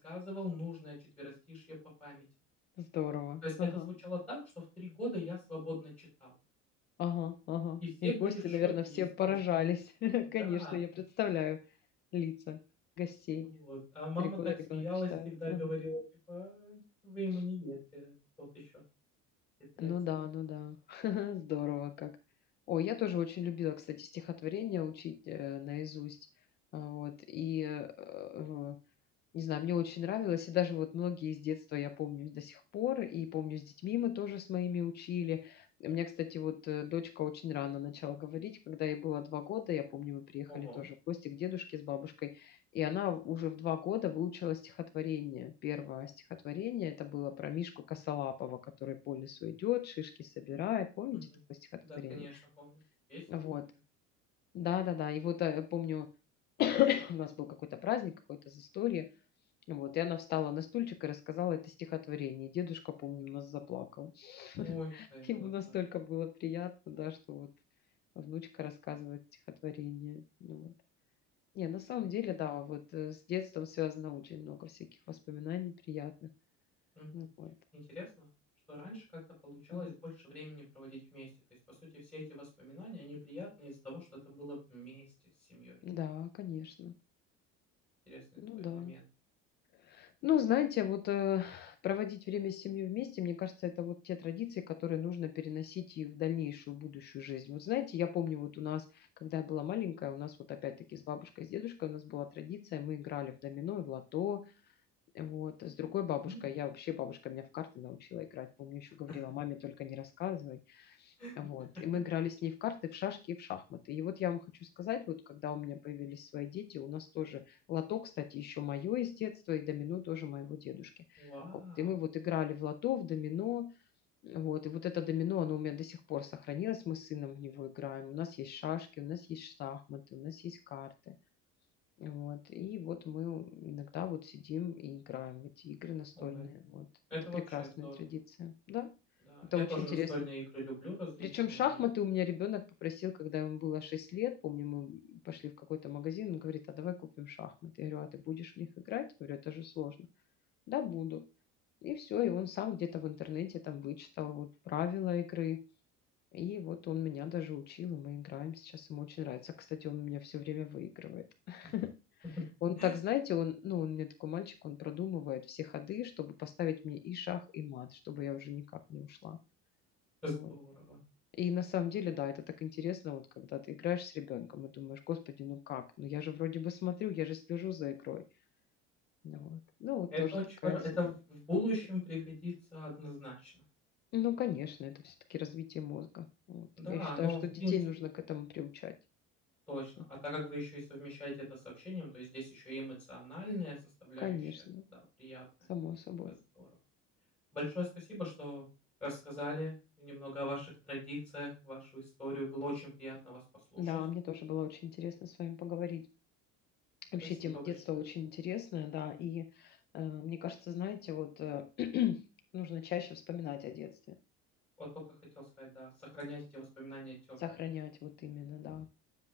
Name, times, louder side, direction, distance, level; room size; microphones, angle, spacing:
voice 1, 0.0-2.2 3.4-6.3 7.8-9.3 10.4-10.7 13.4-14.4 14.7-16.0 16.3-18.7 19.8-19.9 40.5-40.9 51.9-52.8 53.1-53.4 64.6-65.5 72.0-72.2 77.0-77.3 77.7-78.3 78.7-81.3 81.7-85.0 85.5-85.8 88.1-88.2 88.6-89.0 106.2-106.5 109.1-109.2 111.2-111.5 111.7-111.8 121.2-121.9 136.1-136.4 137.1-137.9 139.3-141.6 162.8-162.9 170.2-171.0 180.1-183.5 186.8-187.7 189.7-194.5 194.9-195.4 196.6-196.7 197.5-198.6 199.0-203.4 203.7-204.0 207.4-207.7 214.8-214.9 215.4-217.4, left 2 dB, 5° left, 4.7 m, -41 dB
voice 2, 2.8-3.9 7.0-11.7 12.1-12.6 13.0-13.5 14.2-14.9 15.1-15.6 19.8-22.2 22.7-26.2 26.7-28.8 29.3-52.4 53.3-53.7 54.5-56.1 56.6-59.1 59.7-67.5 68.2-69.2 69.6-70.7 71.6-76.3 77.1-77.5 79.7-80.0 85.8-86.9 88.4-88.9 89.8-104.7 105.1-123.7 124.2-131.2 132.0-136.9 137.5-138.9 139.5-140.1 141.2-150.0 150.7-151.2 151.8-155.6 156.3-161.9 162.2-169.4 170.3-170.4 171.4-178.2 179.2-180.4 180.6-180.8 184.1-188.9 194.2-194.9 195.7-196.4 203.8-206.1 207.1-212.3 212.5-214.2 217.4-218.9, left 11 dB, 35° left, 0.4 m, -37 dB
9.6 x 7.3 x 2.3 m
cardioid pair, 175°, 29 cm